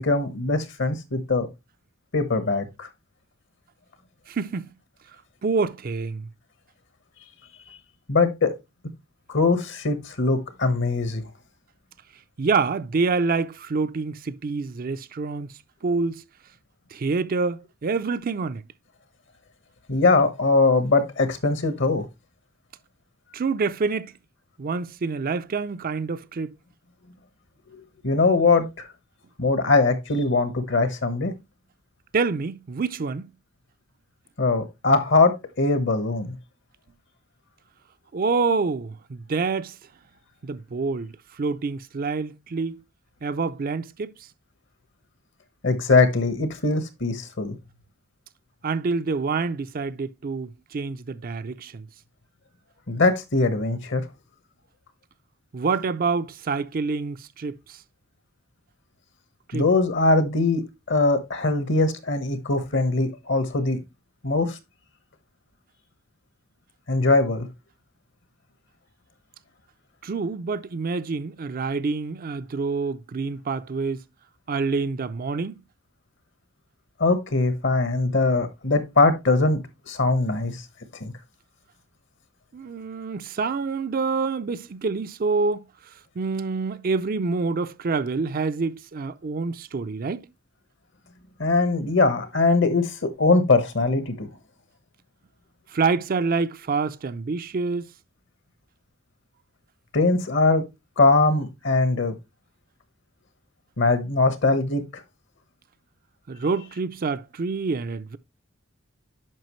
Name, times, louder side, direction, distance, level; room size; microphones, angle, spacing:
voice 1, 0.0-1.5 2.1-2.9 8.1-8.5 9.3-11.2 19.9-22.0 27.7-28.7 29.4-31.3 34.4-36.3 45.6-47.5 52.9-54.0 59.5-63.8 64.2-64.6 66.9-67.5 77.0-79.6 79.9-80.6 81.0-81.1 91.4-94.3 99.9-100.6 101.0-102.1 103.8-104.8, left 3 dB, 60° left, 1.3 m, -21 dB
voice 2, 4.3-4.7 5.4-6.3 12.4-15.5 15.8-16.2 16.9-18.6 23.3-24.1 24.6-26.5 32.1-33.3 38.1-39.8 40.4-42.8 43.2-44.1 48.6-51.9 55.5-57.8 59.5-59.7 70.0-74.0 74.5-75.6 82.5-85.6 86.2-90.3 95.7-97.9 106.3-108.2, right 4 dB, 45° right, 0.5 m, -27 dB
9.0 x 5.8 x 3.1 m
head